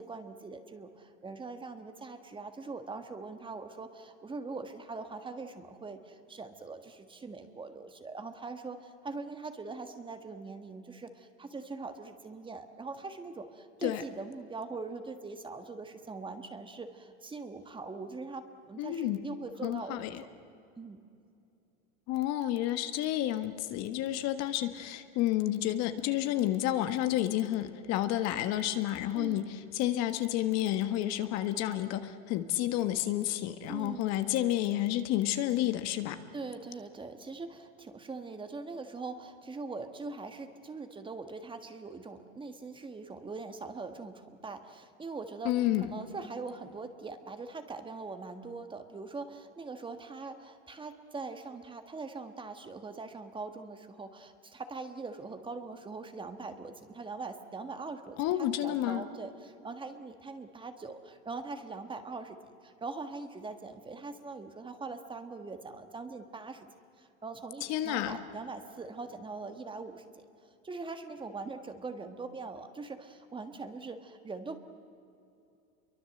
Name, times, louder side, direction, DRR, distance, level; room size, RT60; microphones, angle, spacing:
voice 1, 0.0-20.3 20.8-21.0 29.1-29.5 33.7-34.1 36.3-58.2 58.6-66.7 67.0-70.2 70.6-74.6, right 3 dB, 15° right, 7 dB, 1.6 m, -42 dB
voice 2, 18.8-19.2 19.6-20.2 22.1-36.2 45.4-45.9 58.2-59.1 67.7-68.2, left 13 dB, 50° left, 9 dB, 1.5 m, -30 dB
28.0 x 23.5 x 7.9 m, 2.6 s
supercardioid pair, 130°, 34 cm